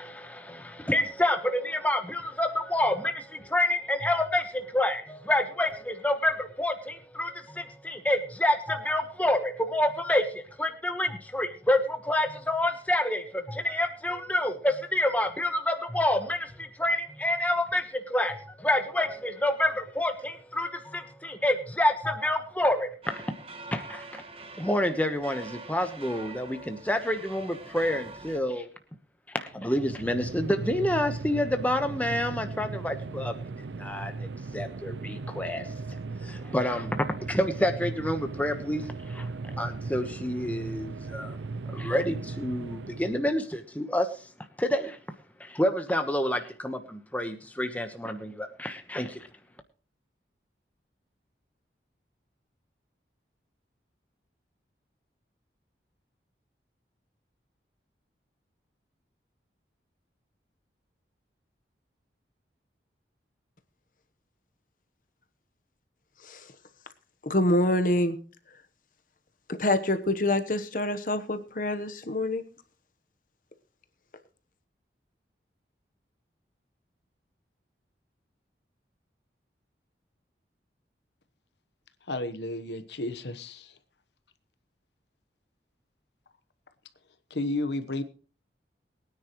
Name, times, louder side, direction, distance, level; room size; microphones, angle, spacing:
voice 1, 0.0-23.3 23.7-24.2 24.6-28.7 29.3-34.3 34.5-39.3 39.6-41.4 41.7-44.3 44.6-45.0 45.4-49.3, left 1 dB, 10° left, 1.1 m, -28 dB
sound 1, 23.0-28.4, right 3 dB, 30° right, 1.3 m, -44 dB
sound 2, 29.5-43.4, right 3 dB, 85° right, 0.5 m, -37 dB
voice 2, 67.2-68.2 69.6-72.4, left 1 dB, 45° left, 1.1 m, -26 dB
voice 3, 82.1-83.8 87.3-88.0, left 2 dB, 75° left, 1.1 m, -32 dB
22.5 x 9.8 x 3.1 m
head